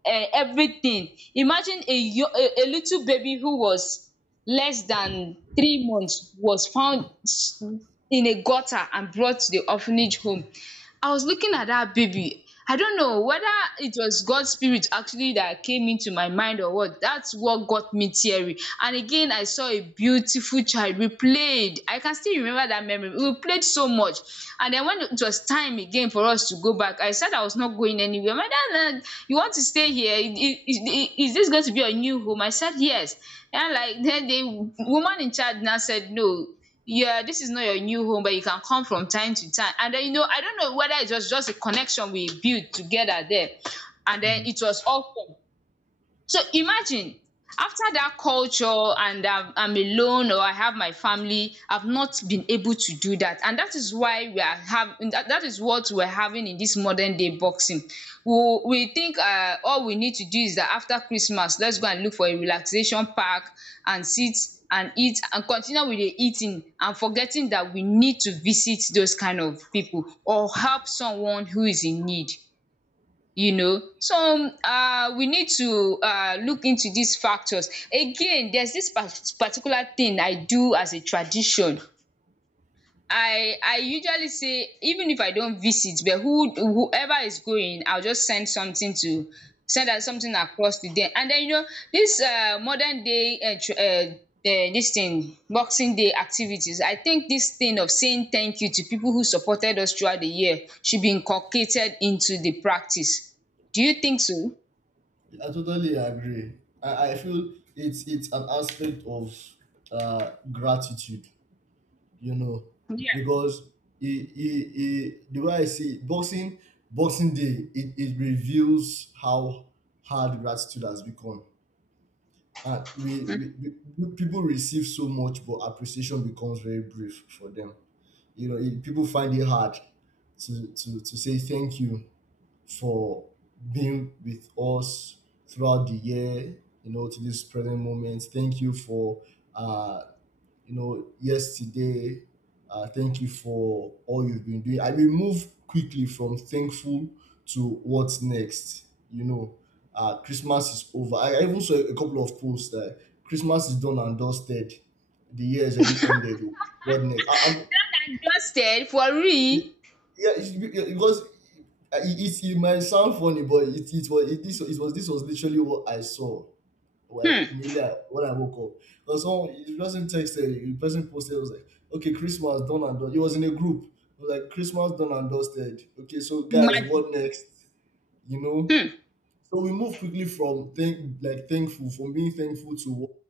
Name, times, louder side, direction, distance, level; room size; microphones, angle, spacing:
voice 1, 0.0-4.0 4.5-7.8 8.1-12.3 12.7-36.5 36.9-45.3 46.3-47.1 47.5-72.4 73.4-81.8 83.1-94.1 94.4-103.2 103.7-104.5 112.9-113.2 122.5-122.7 123.3-123.4 155.8-156.2 156.6-156.9 157.3-159.6 167.2-167.8 176.5-176.8 178.7-178.9, equal, ahead, 0.7 m, -24 dB
voice 2, 105.3-106.5 106.8-109.5 109.9-111.2 112.2-112.6 113.1-113.6 114.0-116.6 116.9-119.6 120.1-121.4 122.6-127.7 128.4-129.8 130.4-132.0 132.7-133.2 133.6-135.1 135.6-136.6 136.8-139.2 139.5-140.1 140.7-142.2 142.7-147.1 147.5-148.8 149.1-149.5 149.9-152.9 153.3-154.8 155.3-156.5 156.9-157.6 159.5-159.7 160.2-161.3 161.9-166.4 167.1-168.7 169.1-171.6 171.9-173.8 174.2-177.4 178.3-178.7 179.5-183.1, right 2 dB, 40° right, 0.9 m, -27 dB
17.5 x 13.0 x 3.1 m
head